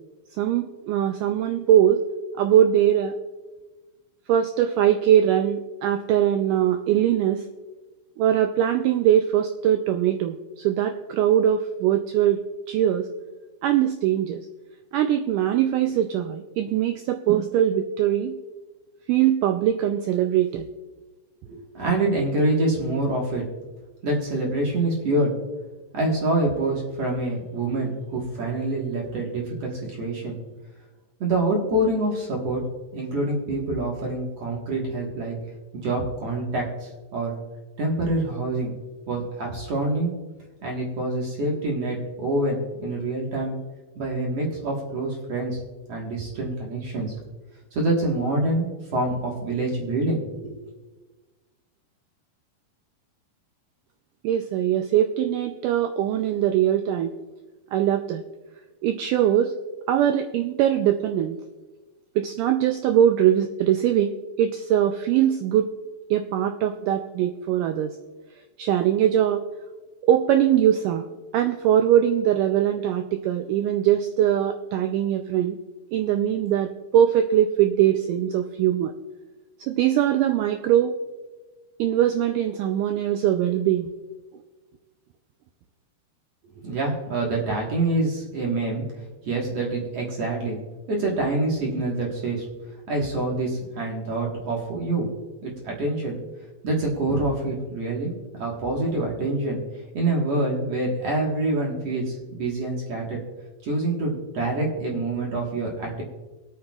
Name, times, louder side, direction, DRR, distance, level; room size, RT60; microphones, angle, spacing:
voice 1, 0.4-2.0 2.4-3.2 4.3-7.4 8.2-12.4 12.7-13.1 13.6-14.5 14.9-18.4 19.1-20.7 54.2-57.1 57.7-58.2 58.8-59.5 59.9-61.4 62.2-65.7 66.1-67.9 68.6-69.4 70.1-71.1 71.3-75.6 75.9-78.9 79.7-81.0 81.8-83.9, right 10 dB, 85° right, 6 dB, 1.8 m, -21 dB
voice 2, 21.4-23.4 24.0-25.3 25.9-30.4 31.2-32.6 32.9-35.4 35.7-37.4 37.8-38.7 39.1-40.1 40.6-43.6 44.0-45.6 45.9-47.1 47.7-50.6 86.6-88.8 89.2-90.6 90.9-92.4 92.9-95.1 95.4-96.2 96.6-98.1 98.4-99.6 99.9-103.2 103.6-106.0, right 2 dB, 50° right, -2 dB, 2.2 m, -26 dB
22.5 x 8.6 x 2.4 m, 1.2 s
omnidirectional pair, 4.3 m